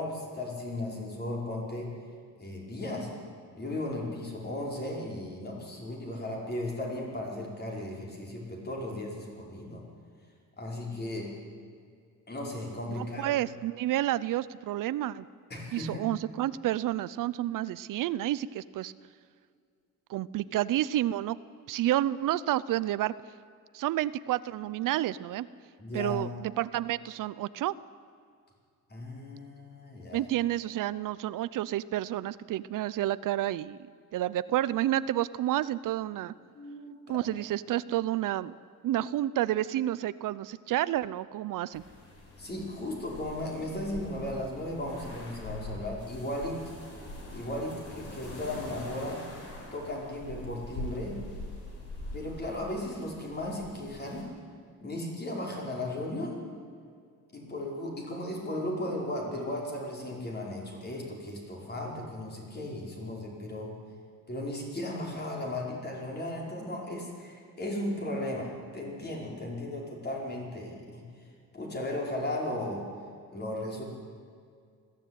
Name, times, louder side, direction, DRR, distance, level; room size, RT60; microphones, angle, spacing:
voice 1, 0.0-1.9 2.4-3.1 3.5-9.8 10.6-11.3 12.3-13.3 15.5-16.1 25.8-26.2 28.9-30.3 36.5-37.2 42.4-46.7 47.3-49.2 49.7-51.2 52.1-54.3 54.8-56.4 57.3-63.8 64.3-71.0 71.5-72.9 73.3-73.8, left 1 dB, 30° left, -1 dB, 5.2 m, -36 dB
voice 2, 12.9-15.3 15.7-18.9 20.1-21.4 21.7-23.1 23.7-25.5 25.9-27.7 30.1-33.8 34.1-36.3 37.1-38.5 38.8-41.8, right 13 dB, 75° right, 17 dB, 0.6 m, -30 dB
Tropical beach waves on pebbled shore, 41.7-54.2, left 1 dB, 45° left, 5.1 m, -43 dB
20.5 x 15.0 x 9.2 m, 2.2 s
cardioid pair, 135°, 32 cm